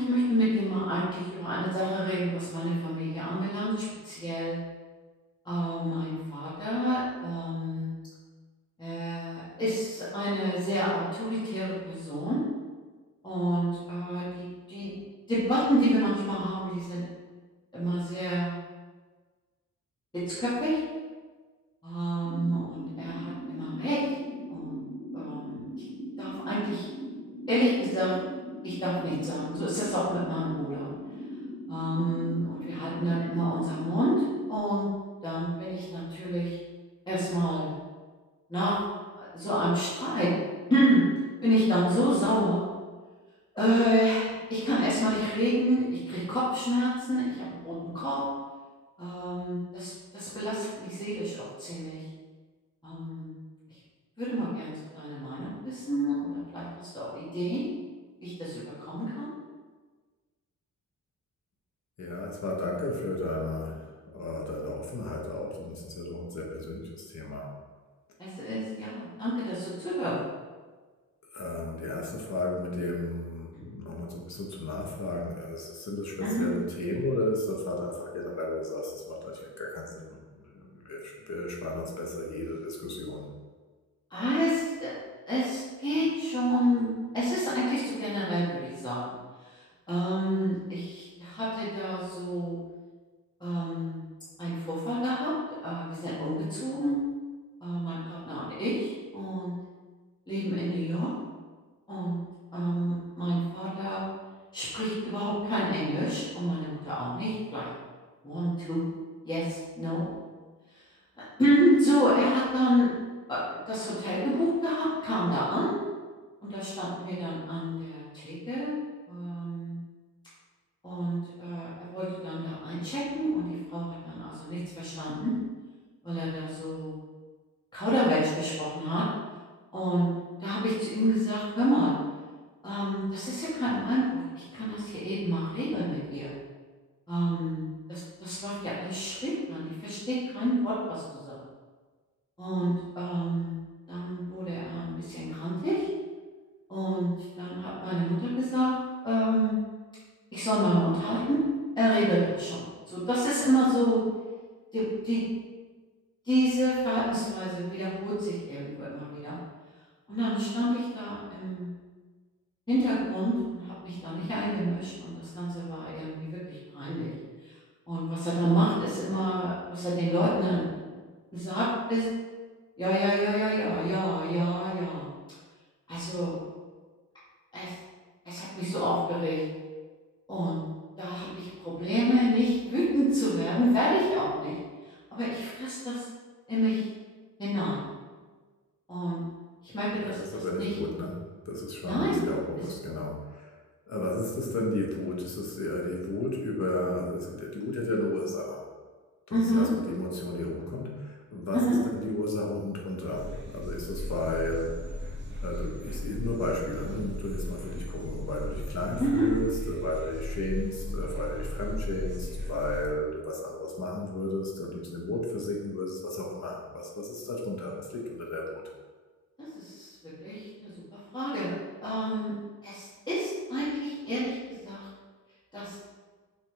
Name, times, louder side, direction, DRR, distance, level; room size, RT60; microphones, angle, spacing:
voice 1, 0.0-4.6 5.5-7.9 8.8-12.4 13.2-14.9 15.3-17.0 17.7-18.5 20.1-20.8 21.8-24.2 24.5-24.8 25.1-25.6 26.2-26.9 27.5-28.2 28.6-30.9 31.7-34.9 35.2-36.6 37.1-37.7 38.5-38.8 39.2-40.3 40.7-41.0 41.4-42.6 43.5-48.2 49.0-52.0 52.8-53.3 54.2-57.7 58.2-59.3 68.2-70.2 76.2-76.5 84.1-84.9 85.3-86.9 87.1-89.1 89.9-92.6 93.4-94.0 94.4-95.3 95.6-97.0 97.6-99.5 100.3-101.1 101.9-102.2 102.5-104.0 104.5-107.7 108.2-108.9 109.2-110.0 111.4-112.9 113.3-115.7 116.4-118.8 119.1-119.8 120.8-125.3 126.0-126.9 127.7-129.1 129.7-130.1 130.4-131.9 132.6-136.3 137.1-141.4 142.4-143.6 143.9-145.9 146.7-147.1 147.4-148.8 149.0-149.5 150.3-151.4 151.8-152.6 152.9-154.0 154.7-155.3 156.3-159.3 160.1-161.7 162.7-167.1 167.4-167.5 167.9-170.7 171.3-172.1 172.8-175.1 175.9-176.4 177.5-177.7 178.3-179.4 180.3-180.6 181.0-184.6 185.1-186.1 186.5-186.9 187.4-187.8 188.9-189.2 189.6-190.2 190.6-190.7 191.8-192.2 199.3-199.7 201.5-201.8 209.0-209.2 219.4-219.9 220.2-221.5 221.8-222.3 222.6-224.8 225.5-225.9, equal, 15° left, -10 dB, 2.1 m, -29 dB
sound 1, 22.2-34.6, equal, 40° left, 1.4 m, -40 dB
voice 2, 62.0-67.5 71.3-83.3 190.0-193.6 193.9-198.6 199.3-204.7 205.4-218.7, left 1 dB, 60° left, 0 dB, 1.4 m, -33 dB
sound 2, 203.2-212.9, left 1 dB, 35° right, 0.8 m, -36 dB
7.0 x 5.7 x 3.5 m, 1.4 s
wide cardioid pair, 175°, 32 cm